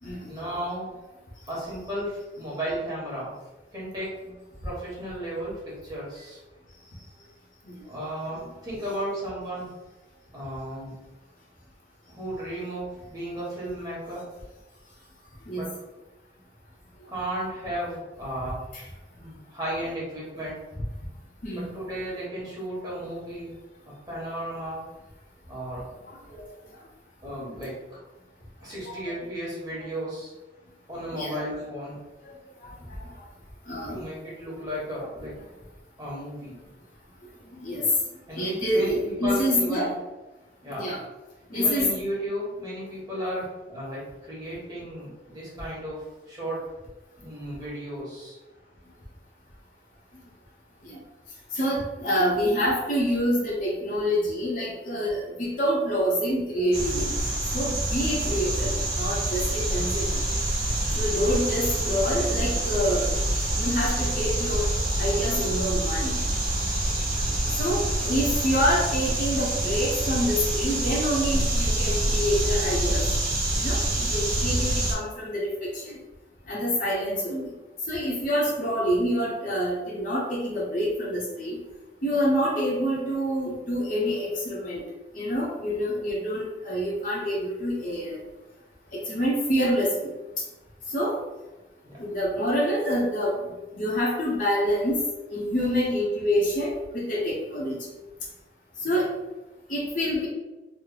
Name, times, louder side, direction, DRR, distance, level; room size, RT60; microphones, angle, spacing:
voice 1, 0.3-0.9 1.5-3.4 3.7-4.2 4.6-6.4 7.8-9.7 10.3-11.1 12.1-14.3 15.5-15.7 17.1-18.7 19.2-20.6 21.5-23.5 24.1-24.8 25.5-25.9 27.2-28.0 28.6-30.3 30.9-32.0 33.9-35.4 36.0-36.7 38.3-39.9 40.6-40.9 41.5-46.7 47.2-48.4 67.4-67.5 91.8-92.0, equal, 20° right, -6 dB, 1.2 m, -34 dB
voice 2, 33.7-34.0 37.5-37.8 38.4-39.9 40.7-41.0 41.5-41.9 50.8-51.0 51.5-57.2 57.5-60.2 61.0-63.1 63.5-64.6 65.0-66.2 67.5-73.0 73.6-76.0 76.5-77.5 77.9-81.6 82.0-84.8 85.1-88.2 88.9-90.1 90.9-91.2 92.0-95.0 95.3-97.8 98.8-99.1 99.7-100.3, equal, 45° left, -4 dB, 0.8 m, -27 dB
sound 1, 56.7-74.9, right 1 dB, 50° right, 1.0 m, -26 dB
3.1 x 2.1 x 3.8 m, 1.1 s
head